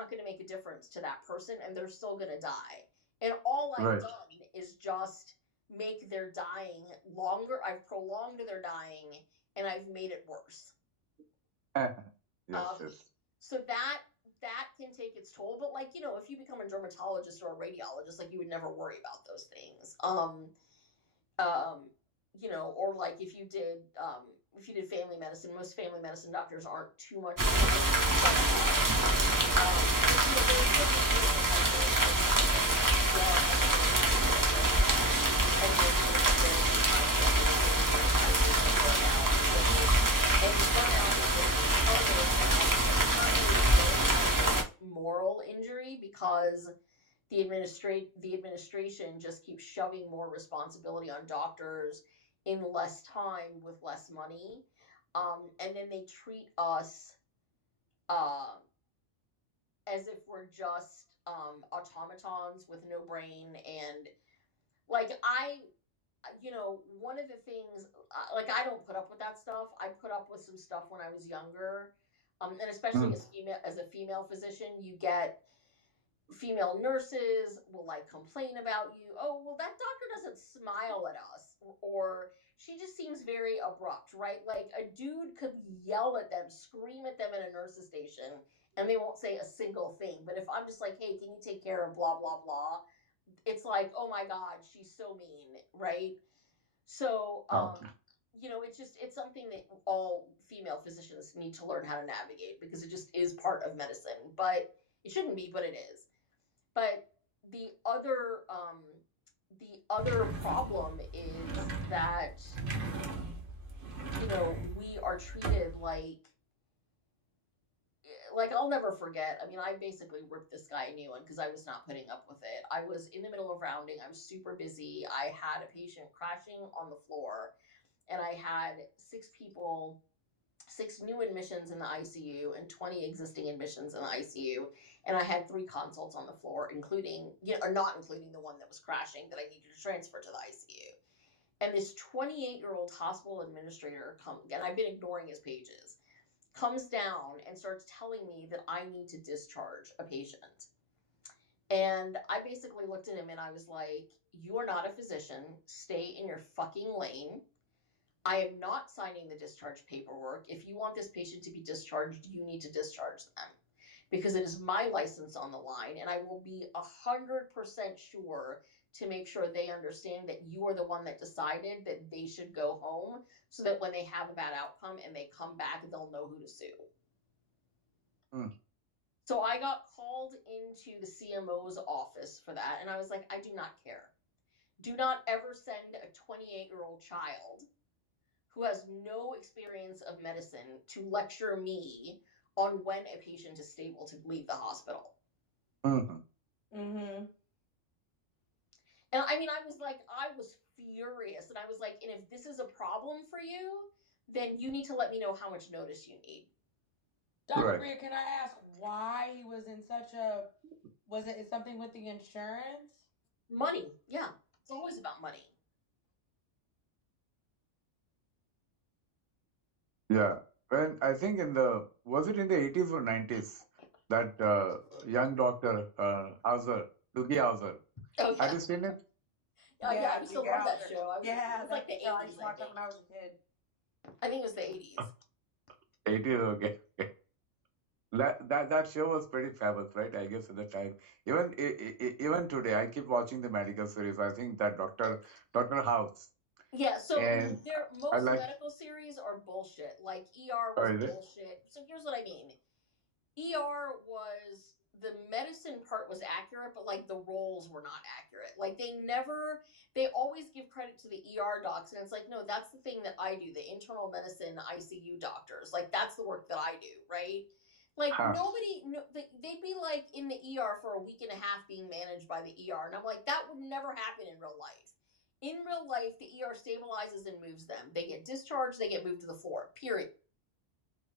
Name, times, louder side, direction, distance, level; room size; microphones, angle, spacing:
voice 1, 0.0-2.8 3.2-4.2 4.5-5.2 5.7-9.2 9.6-10.6 12.5-12.8 13.4-14.0 14.4-20.5 21.4-21.9 22.3-35.1 35.5-44.5 44.8-46.7 47.3-52.0 52.5-57.1 58.1-58.6 59.9-60.8 61.3-64.1 64.9-65.7 66.2-71.9 72.4-75.3 76.3-82.3 82.6-88.4 88.8-92.8 93.5-96.1 96.9-97.8 98.3-100.2 100.5-104.7 105.0-106.0 106.8-107.0 107.4-109.0 109.6-112.6 114.1-116.2 118.0-127.5 128.1-128.8 129.1-130.0 130.7-140.9 141.6-145.8 146.5-150.4 151.7-154.0 154.3-157.4 158.2-163.5 163.8-168.6 168.9-176.8 179.3-184.0 184.8-187.7 188.6-192.1 192.6-195.0 199.1-203.8 204.3-206.4 213.5-214.3 214.7-215.5 224.9-225.0 228.2-228.5 229.6-231.3 231.7-232.7 234.2-235.0 245.0-245.1 246.7-252.5 253.4-267.4 267.7-274.7 275.4-280.0, left 4 dB, 40° left, 0.5 m, -38 dB
voice 2, 12.5-12.9 72.9-73.1 97.5-97.7 178.3-178.5 195.8-196.2 207.6-207.8 220.1-220.4 220.7-223.6 224.1-226.8 227.1-227.8 228.4-228.9 236.1-236.7 238.1-245.2 245.5-246.1 247.2-247.5 248.1-248.4 250.8-251.1 268.1-268.4, right 5 dB, 80° right, 0.9 m, -31 dB
sound 1, 27.4-44.6, right 1 dB, 25° right, 0.4 m, -26 dB
sound 2, 110.0-116.0, right 3 dB, 50° right, 0.8 m, -38 dB
voice 3, 196.7-197.3 207.5-210.5 211.1-212.8 229.8-230.9 231.2-233.4, left 4 dB, 65° left, 1.0 m, -38 dB
2.7 x 2.3 x 3.2 m
omnidirectional pair, 1.3 m